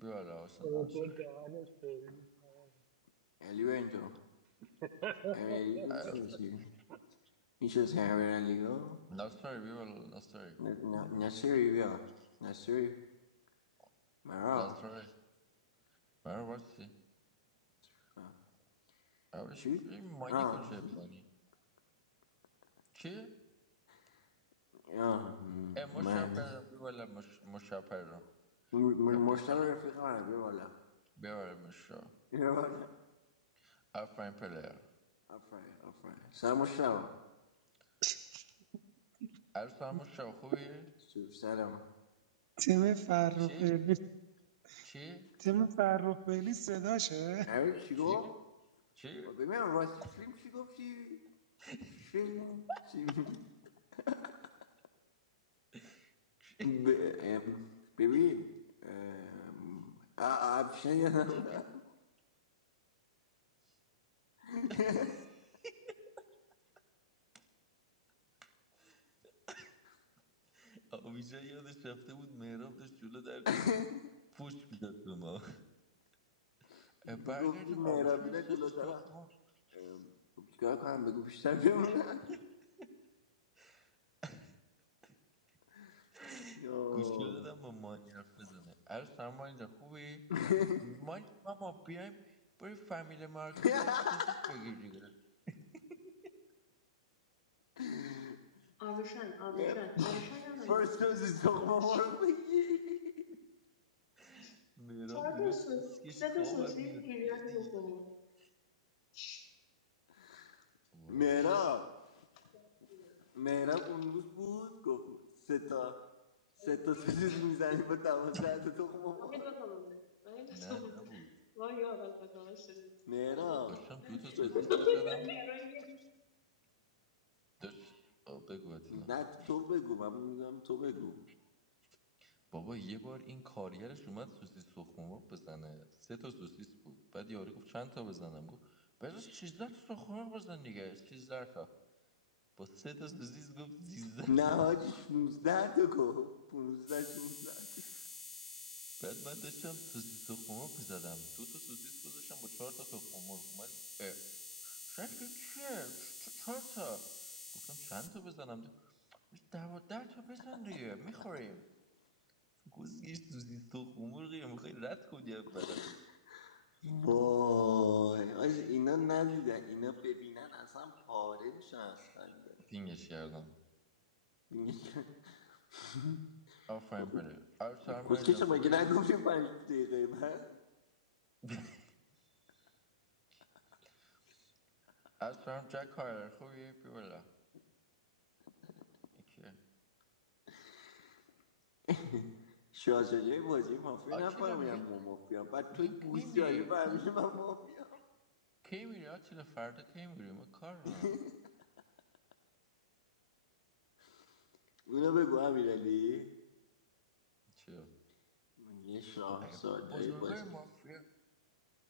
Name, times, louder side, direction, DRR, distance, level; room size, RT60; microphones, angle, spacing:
voice 1, 0.0-0.9 5.9-6.2 6.6-6.7 9.1-10.6 14.5-15.1 16.2-16.9 19.3-21.2 22.9-23.3 25.7-28.2 29.1-29.7 31.2-32.1 33.6-34.9 39.5-40.9 43.4-43.7 44.8-45.3 48.0-48.3 49.0-49.3 50.0-50.1 51.6-52.2 52.7-52.8 55.7-56.1 56.4-56.8 61.5-61.6 64.7-65.3 65.6-66.2 67.3-67.4 68.4-68.5 68.8-69.0 69.5-69.7 70.5-73.4 74.3-75.6 76.6-79.3 79.8-80.0 81.8-81.9 82.3-82.4 82.8-82.9 83.6-83.9 84.2-84.6 85.0-85.1 86.1-86.7 86.9-90.2 90.8-94.2 94.5-95.1 95.5-96.0 100.6-100.7 103.3-103.4 104.2-105.6 106.0-107.8 110.9-111.3 118.3-118.6 120.5-121.3 123.7-124.5 124.9-125.2 127.6-129.1 129.4-129.5 132.2-141.7 142.6-145.0 147.7-148.0 149.0-154.2 154.6-157.0 157.5-158.7 159.3-161.6 162.6-166.0 166.8-166.9 172.0-172.2 172.7-173.5 176.7-178.8 181.4-181.9 183.3-183.4 183.8-184.5 185.2-187.2 189.3-189.6 194.1-194.9 195.7-197.1 198.6-201.1 207.6-207.9 209.0-209.6 209.9-211.0, right 2 dB, 10° right, 8 dB, 1.6 m, -48 dB
voice 2, 0.6-2.7 4.6-4.7 5.0-6.1 6.9-7.0, right 10 dB, 35° right, 10 dB, 1.5 m, -42 dB
voice 3, 3.4-4.1 5.3-6.6 7.6-9.0 10.6-12.0 12.4-12.9 14.2-14.7 18.2-18.3 19.6-19.8 20.3-20.9 23.9-24.0 24.9-26.4 28.7-30.7 32.3-32.9 35.3-37.1 41.2-41.8 47.5-48.2 49.4-51.2 52.1-52.6 52.9-53.4 53.9-54.3 56.6-57.6 58.0-58.4 58.8-59.9 60.2-61.6 64.4-65.1 73.5-74.0 76.7-79.0 79.7-80.1 80.4-82.2 85.7-86.0 86.6-87.4 90.3-90.9 93.5-94.5 97.8-98.4 99.5-100.2 100.7-103.0 110.1-110.6 111.1-111.8 113.3-115.2 115.5-115.9 116.6-118.6 118.9-119.5 123.1-123.7 124.4-124.5 128.9-131.1 144.3-147.7 165.6-165.9 166.3-172.5 174.5-176.2 176.5-176.7 177.1-177.2 178.1-180.5 188.6-188.7 190.5-191.2 191.9-192.2 192.7-198.0 200.8-201.3 204.0-204.2 204.9-206.3 208.6-210.4, left 8 dB, 75° left, 6 dB, 1.0 m, -35 dB
voice 4, 38.0-38.4 42.6-44.0 44.7-44.9 45.4-47.5, right 13 dB, 55° right, 10 dB, 0.7 m, -32 dB
voice 5, 98.8-100.9 101.8-102.0 104.4-104.5 105.1-105.8 106.1-108.0 109.1-109.4 111.5-111.7 112.5-112.6 112.9-113.1 116.6-117.4 119.1-121.2 121.5-122.9 123.2-126.0, left 8 dB, 50° left, 1 dB, 5.0 m, -40 dB
sound 1, 146.9-158.1, left 3 dB, 10° left, 1.4 m, -49 dB
28.5 x 19.0 x 2.3 m, 1.0 s
hypercardioid pair, 120°, 3 cm